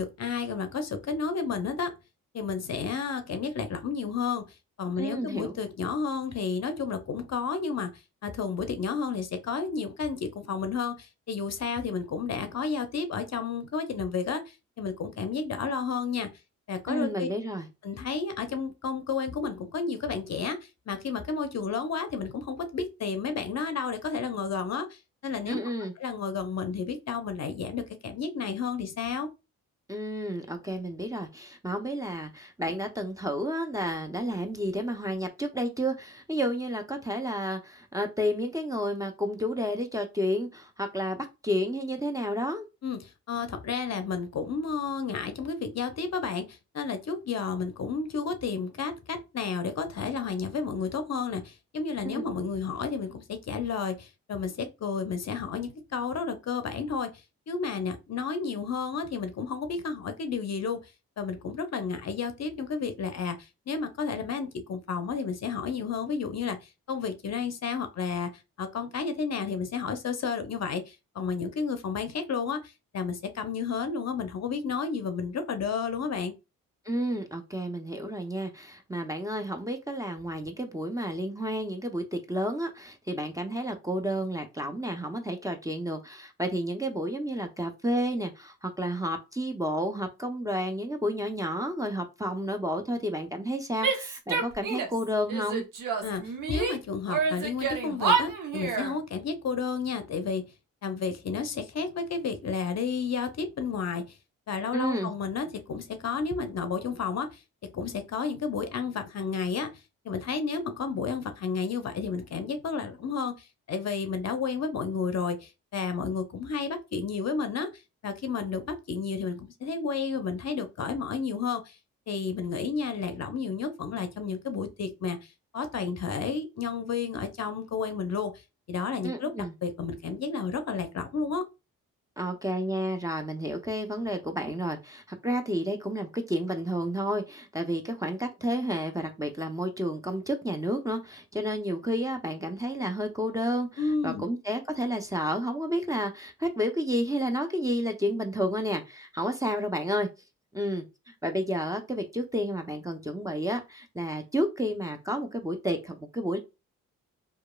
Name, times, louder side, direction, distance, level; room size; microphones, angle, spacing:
voice 1, 0.0-1.9 2.3-7.9 8.2-16.3 16.7-17.3 17.8-25.7 26.0-29.3 42.8-57.1 57.5-60.9 61.2-68.3 68.6-76.3 96.0-100.4 100.8-104.2 104.5-107.4 107.7-117.7 118.0-121.8 122.1-128.3 128.7-129.3 129.6-131.4 143.8-144.3, left 5 dB, 45° left, 0.6 m, -32 dB
voice 2, 5.0-5.6 16.9-17.7 25.5-25.9 29.9-42.7 52.0-52.3 76.9-95.6 104.7-105.1 129.0-129.5 132.2-150.1 150.5-156.4, equal, 10° right, 0.6 m, -31 dB
Female speech woman speaking / Yell, 93.8-95.0 95.3-96.8 97.1-98.9, right 5 dB, 60° right, 0.9 m, -28 dB
2.9 x 2.3 x 2.2 m
supercardioid pair, 45°, 37 cm